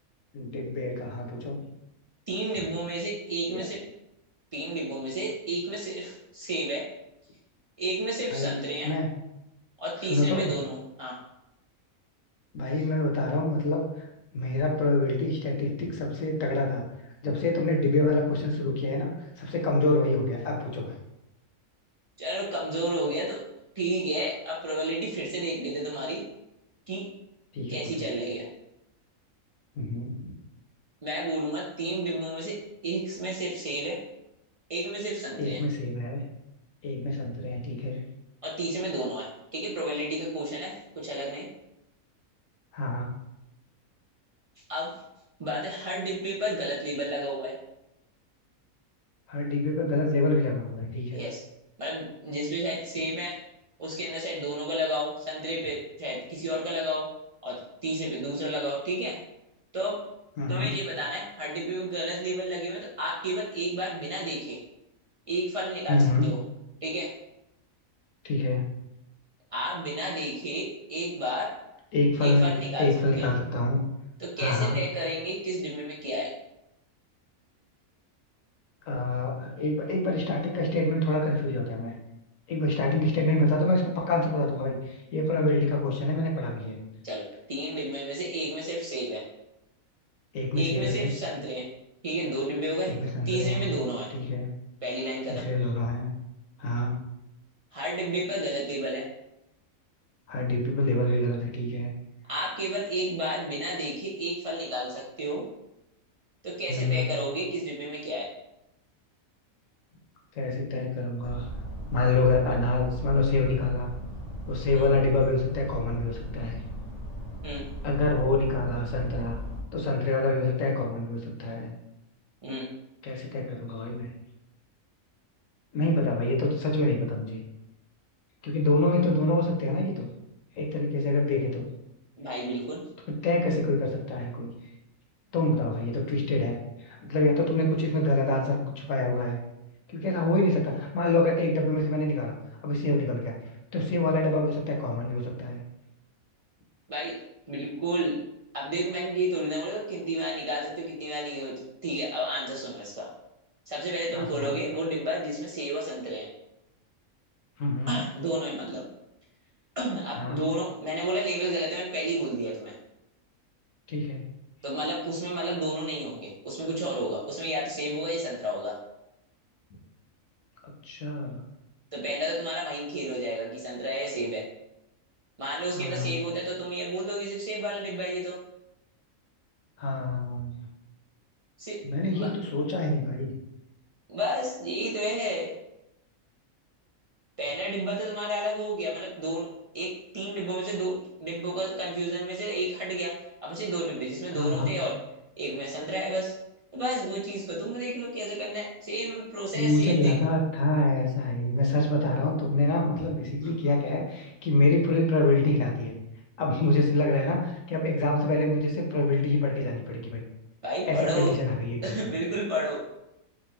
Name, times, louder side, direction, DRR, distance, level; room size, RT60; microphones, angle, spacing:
voice 1, 0.3-1.6 3.5-3.6 8.3-8.5 8.8-9.1 10.0-10.5 12.5-13.9 14.3-16.9 17.2-19.1 19.4-20.9 27.5-27.9 29.8-30.1 35.4-36.2 36.8-38.0 42.7-43.1 49.3-51.2 60.4-60.7 65.9-66.3 68.2-68.7 71.9-72.5 72.8-73.8 74.4-74.8 78.9-81.9 82.5-86.8 90.3-91.1 92.9-93.7 94.1-94.5 95.3-96.1 96.6-97.0 100.3-101.9 106.7-107.1 110.4-111.5 111.9-113.9 114.5-116.6 117.8-119.4 119.7-121.7 123.0-124.1 125.7-127.4 128.4-130.1 130.6-131.6 133.1-134.5 135.3-139.4 139.9-142.3 142.6-143.3 143.7-145.6 154.1-154.6 157.6-157.9 160.1-160.4 163.9-164.3 170.8-171.4 175.8-176.1 179.8-180.7 181.8-183.3 194.3-194.7 199.5-205.9 206.4-210.2 210.8-211.9, left 2 dB, 70° left, 0 dB, 1.1 m, -26 dB
voice 2, 2.3-3.8 4.5-6.9 7.8-8.9 9.8-11.2 22.2-23.4 23.8-26.2 26.9-27.0 27.7-28.5 31.0-34.0 34.7-35.6 38.4-41.5 44.7-44.9 45.4-47.6 51.1-51.4 51.8-53.4 53.8-57.1 57.4-59.2 59.7-60.0 60.5-64.6 65.3-66.4 66.8-67.1 69.5-71.5 72.2-73.3 74.2-76.3 87.0-89.2 90.5-91.7 92.0-92.9 93.3-94.1 94.8-95.5 97.7-99.1 102.3-105.4 106.4-108.3 114.7-114.9 117.4-117.7 122.4-122.7 132.2-132.8 146.9-147.1 147.5-148.2 148.5-151.5 151.8-153.1 153.7-156.3 157.9-158.8 159.8-162.7 164.6-168.8 171.9-174.5 175.4-178.4 181.6-181.8 182.1-182.3 184.1-185.5 187.4-189.5 189.7-195.0 195.4-196.3 196.7-200.2 203.4-203.5 210.6-211.3 211.8-212.8, right 1 dB, 55° right, -4 dB, 0.3 m, -31 dB
room tone small trailer in campground tight cramped space, 111.2-119.6, equal, 45° left, 0.9 m, -37 dB
3.7 x 2.5 x 3.0 m, 0.87 s
omnidirectional pair, 1.5 m